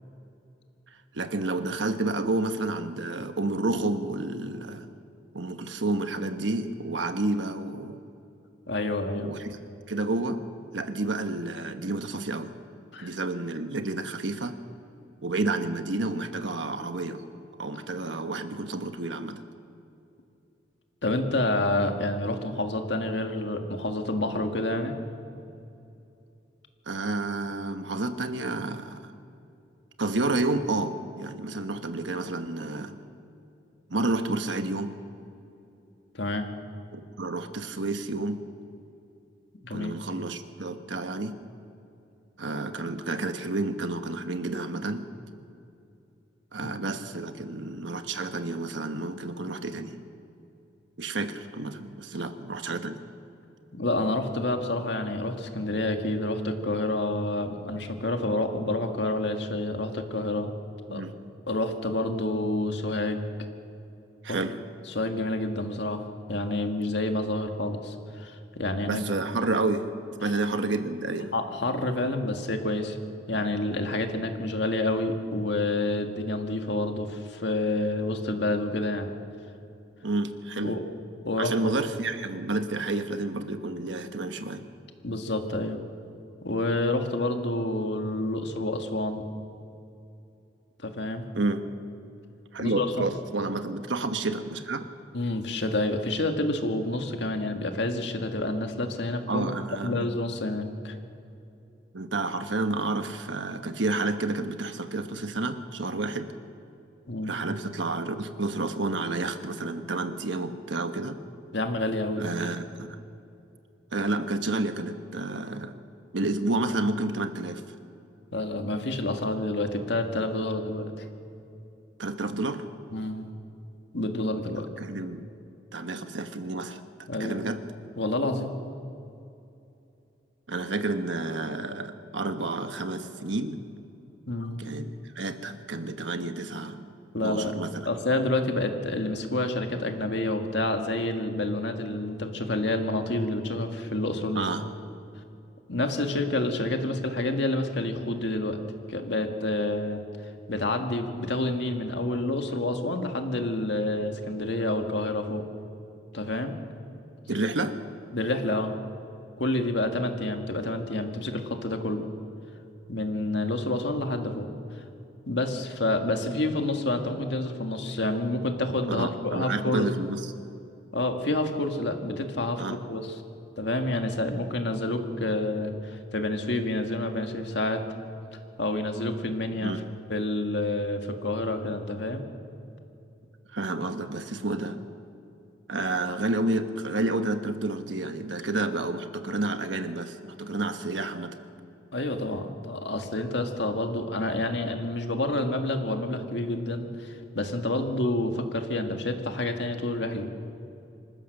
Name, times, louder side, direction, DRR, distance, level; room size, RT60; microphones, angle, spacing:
voice 1, 1.1-4.9 5.3-8.0 9.2-9.6 9.9-10.4 10.7-12.6 13.0-14.5 15.2-17.2 17.6-19.4 26.9-29.1 30.0-33.0 33.9-35.0 36.9-38.4 39.7-41.3 42.4-45.1 46.5-50.1 51.0-53.0 60.9-61.1 64.2-64.6 68.9-69.9 70.2-71.3 80.0-80.8 81.4-84.7 91.3-91.7 92.5-94.8 99.3-100.1 101.9-106.3 107.2-111.2 112.2-113.0 113.9-115.8 116.1-117.6 122.0-122.6 124.8-125.3 125.7-126.8 127.2-127.6 130.5-133.6 134.6-136.9 137.2-137.7 144.3-144.6 157.3-157.8 168.8-170.3 172.6-172.8 179.6-179.8 183.5-184.8 185.7-191.4, right 2 dB, 85° right, 8 dB, 1.2 m, -30 dB
voice 2, 8.7-9.3 12.9-13.1 21.0-25.0 36.2-36.5 39.6-39.9 46.6-46.7 53.7-60.5 60.9-61.0 61.5-63.2 64.3-64.4 64.9-69.0 71.3-73.0 73.3-79.1 80.6-80.8 81.3-81.7 85.0-85.8 86.4-89.2 90.8-91.3 92.6-93.1 95.1-99.5 99.8-100.9 107.1-107.4 111.5-112.2 118.3-121.1 122.9-123.3 123.9-124.7 127.1-127.4 128.0-128.5 134.3-134.6 137.1-137.5 137.9-144.4 145.7-148.6 148.9-150.0 150.5-155.5 156.1-156.5 158.1-158.7 159.4-162.1 162.9-164.5 165.3-169.9 170.9-172.6 172.9-173.1 173.6-177.8 178.6-179.7 180.1-182.2 191.9-200.3, left 2 dB, 75° left, 5 dB, 1.8 m, -28 dB
26.0 x 15.0 x 6.7 m, 2.7 s
head